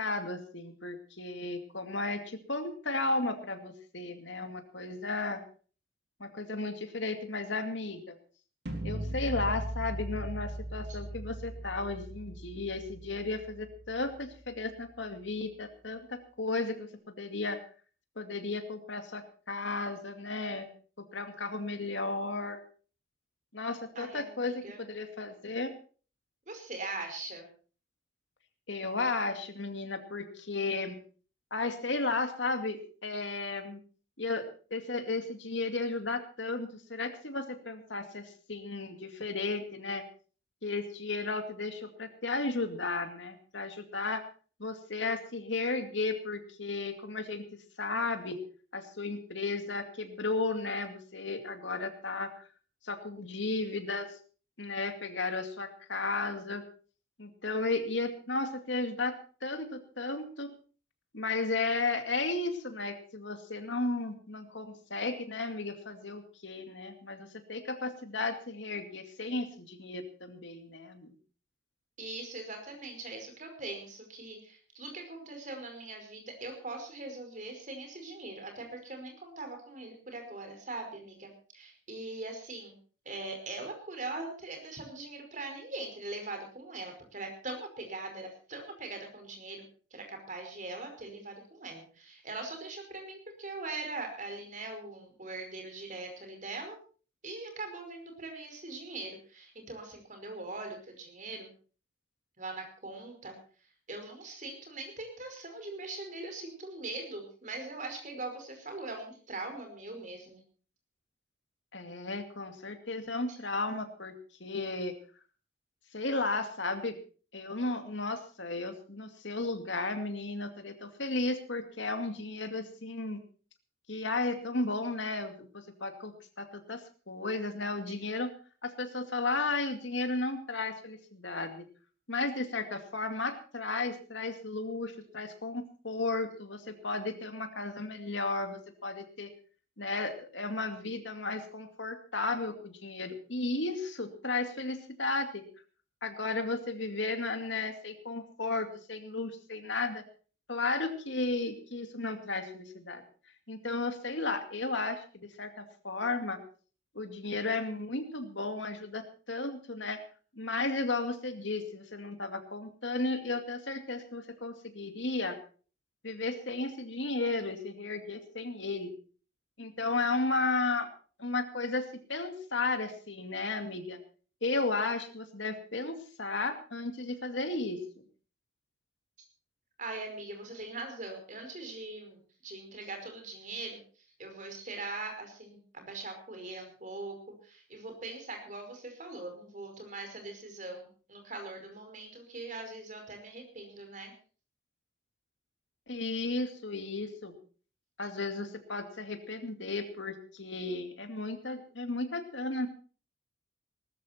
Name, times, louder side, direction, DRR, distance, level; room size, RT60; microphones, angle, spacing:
voice 1, 0.0-5.4 6.2-8.2 8.8-17.6 18.2-20.7 21.0-22.6 23.5-25.7 28.7-31.0 31.5-33.8 34.2-40.0 40.6-44.2 44.6-47.4 47.8-48.5 48.7-52.3 52.8-54.1 54.6-56.6 57.2-60.5 61.1-71.1 111.7-114.9 115.9-117.0 117.3-123.2 123.9-128.3 128.6-131.7 132.1-139.3 139.8-145.5 146.0-150.0 150.5-153.0 153.5-156.4 156.9-160.0 160.4-165.4 166.0-168.9 169.6-170.9 171.2-174.0 174.4-177.8 195.9-197.4 198.0-202.7, left 3 dB, 70° left, 7 dB, 2.3 m, -34 dB
sound 1, 8.7-14.7, right 1 dB, 55° right, 3.1 m, -39 dB
voice 2, 23.9-24.8 26.5-27.5 72.0-82.8 83.0-89.6 89.9-96.8 97.2-101.5 102.4-110.4 113.3-113.4 127.9-128.0 179.8-187.1 187.4-194.1, right 2 dB, 40° right, 5 dB, 5.1 m, -41 dB
19.5 x 13.5 x 4.4 m, 0.39 s
head